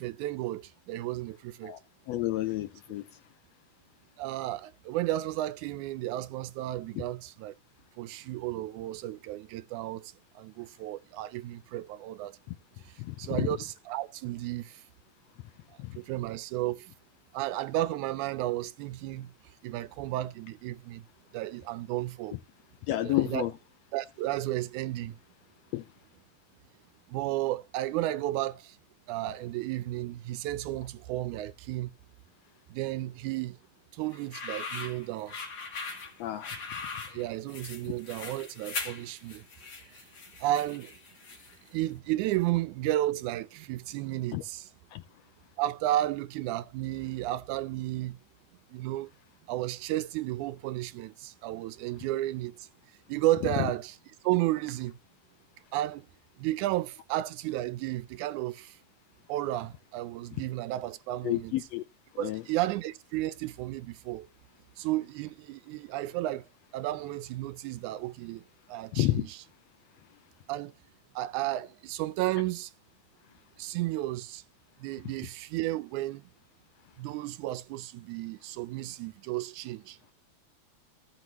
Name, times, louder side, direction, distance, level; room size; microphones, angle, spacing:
voice 1, 0.0-1.8 4.2-7.5 8.0-12.4 13.2-14.8 16.0-16.9 17.3-19.3 19.6-21.0 21.3-22.4 23.0-23.4 23.9-25.2 27.1-28.8 29.1-31.9 32.7-33.6 33.9-35.3 37.1-39.5 40.4-41.0 41.7-44.7 45.6-48.2 48.7-49.1 49.5-52.7 53.1-54.0 54.2-55.0 55.7-56.1 56.4-58.8 59.3-61.5 62.2-64.3 64.8-66.4 66.7-68.4 68.7-69.4 70.5-70.7 71.2-72.7 73.6-74.4 74.8-76.2 77.0-80.0, right 15 dB, 90° right, 2.1 m, -33 dB
voice 2, 2.1-3.1 6.9-7.0 12.5-12.6 13.0-13.5 15.8-16.0 22.9-23.5 25.7-25.8 36.2-36.6 44.3-44.4 44.9-45.0 53.4-53.7 60.3-60.4 61.2-61.8 62.1-62.4 68.9-69.2, left 16 dB, 75° left, 1.6 m, -30 dB
sound 1, 34.1-41.7, left 4 dB, 45° left, 2.7 m, -40 dB
15.0 x 5.9 x 3.0 m
omnidirectional pair, 3.4 m